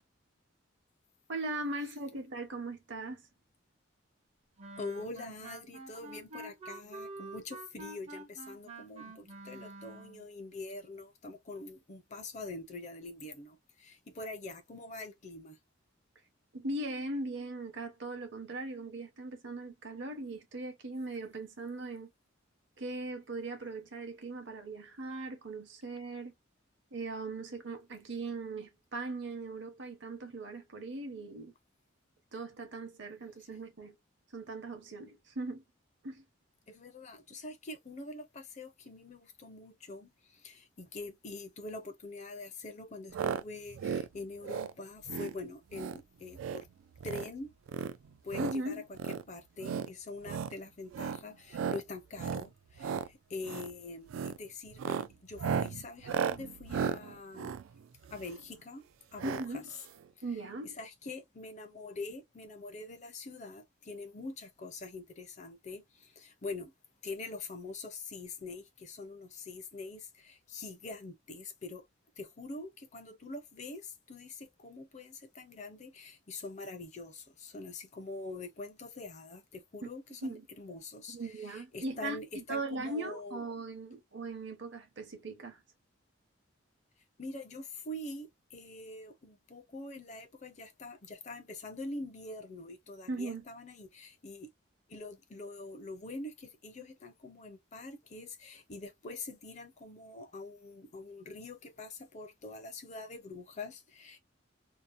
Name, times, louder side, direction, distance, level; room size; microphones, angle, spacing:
voice 1, 1.3-3.2 16.5-22.1 22.8-26.3 26.9-31.5 32.3-34.0 34.3-35.6 36.0-36.2 48.4-48.8 59.2-59.6 60.2-60.7 80.2-80.5 81.1-85.6 93.1-93.4, right 2 dB, 60° right, 0.8 m, -39 dB
Wind instrument woodwind instrument, 4.6-10.3, right 2 dB, 35° right, 0.5 m, -47 dB
voice 2, 4.8-15.6 36.7-46.7 47.0-47.5 48.2-57.5 58.1-58.8 59.1-59.6 60.6-66.7 67.0-71.8 72.2-83.4 87.2-94.5 94.9-104.2, left 3 dB, 35° left, 0.5 m, -44 dB
sound 1, 43.1-43.4 43.7-44.1 44.4-44.7 45.1-45.3 45.7-46.0 46.3-46.6 47.0-47.3 47.7-48.6 48.9-49.2 49.6-49.9 50.2-50.5 50.9-51.2 51.5-51.8 52.2-52.5 52.8-53.1 53.4-53.7 54.1-54.4 54.7-58.4 59.2-59.5 59.7-59.8 60.0-60.1, right 7 dB, 85° right, 0.3 m, -35 dB
2.8 x 2.0 x 2.4 m
head